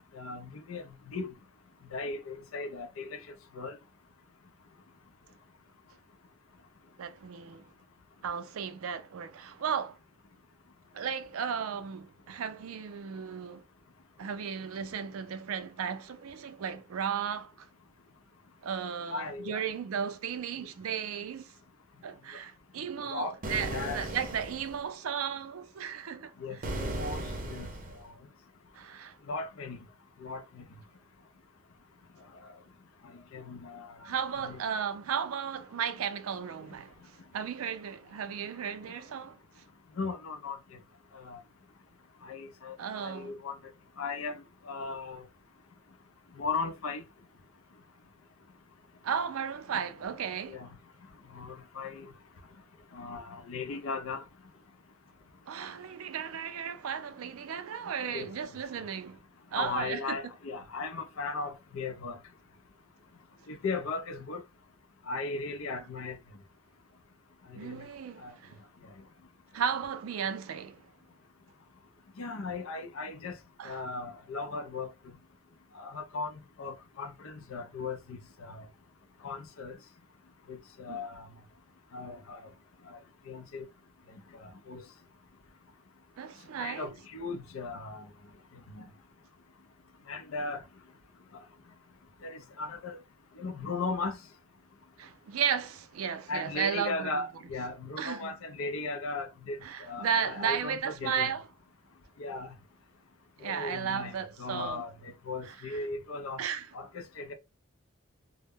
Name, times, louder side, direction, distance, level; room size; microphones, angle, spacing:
voice 1, 0.1-1.3 1.9-3.2 3.5-3.8 19.1-19.6 23.0-23.3 23.7-24.0 26.4-27.7 28.0-28.1 29.3-29.8 30.2-30.6 33.3-34.1 34.4-34.6 40.0-40.6 41.1-41.4 42.2-43.6 44.0-45.2 46.4-47.0 50.5-50.7 51.3-52.1 52.9-54.2 58.1-58.3 59.5-62.2 63.5-64.4 65.1-66.2 67.5-67.9 68.2-68.3 72.2-73.4 73.6-74.9 75.8-76.3 76.6-78.7 79.2-79.8 80.5-81.2 81.9-82.4 82.9-83.0 83.3-83.6 84.4-84.8 86.6-88.1 88.7-88.9 90.1-90.6 92.2-93.0 93.4-94.2 96.3-101.3 102.2-102.5 103.4-104.1 104.4-106.4 106.7-107.3, left 3 dB, 80° left, 0.5 m, -37 dB
voice 2, 7.0-7.7 8.2-10.0 10.9-13.6 14.2-17.7 18.6-21.5 22.0-26.3 28.7-29.2 34.0-39.6 42.8-43.4 49.0-50.6 55.5-59.2 59.5-60.2 67.6-68.6 69.5-70.8 73.6-73.8 80.9-81.0 86.2-86.9 95.0-97.2 98.0-98.4 99.6-101.5 103.4-104.8 105.4-105.8 106.4-106.7, right 7 dB, 90° right, 0.4 m, -35 dB
sound 1, 23.4-24.8 26.6-28.1, right 1 dB, 40° right, 0.6 m, -36 dB
2.1 x 2.0 x 3.4 m
head